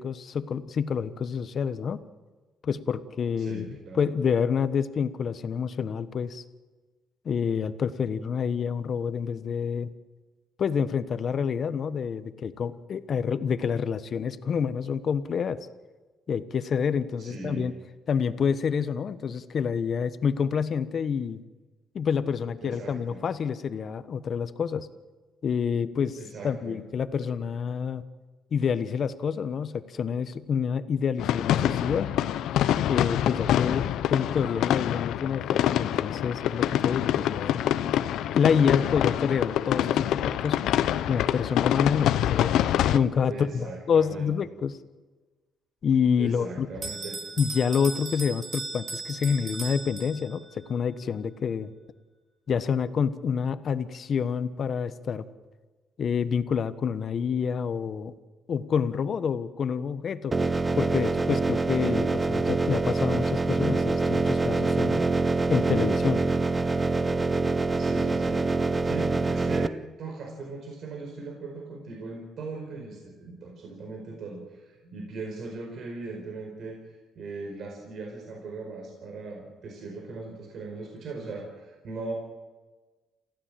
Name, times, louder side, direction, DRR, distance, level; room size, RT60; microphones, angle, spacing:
voice 1, 0.0-2.0 2.6-3.6 4.0-6.4 7.2-9.9 10.6-15.7 16.3-17.7 18.1-21.4 21.9-24.9 25.4-26.2 26.4-28.0 28.5-32.1 32.9-37.6 38.3-40.7 41.1-42.5 42.9-44.7 45.8-46.7 47.4-51.7 52.5-55.3 56.0-58.1 58.5-60.4 60.7-65.1 65.5-66.2, left 6 dB, 55° left, 13 dB, 1.2 m, -28 dB
voice 2, 3.4-4.1 17.2-17.7 22.6-23.2 26.2-26.8 33.9-34.1 43.3-44.3 46.2-47.2 67.8-68.4 68.8-82.1, right 3 dB, 65° right, 1 dB, 4.7 m, -39 dB
sound 1, 31.2-43.0, left 11 dB, 85° left, 0.8 m, -25 dB
Bell, 46.8-50.5, right 3 dB, 40° right, 2.7 m, -37 dB
sound 2, 60.3-69.7, right 3 dB, 25° right, 1.0 m, -25 dB
27.5 x 15.5 x 7.7 m, 1.3 s
cardioid pair, 90°, 0 cm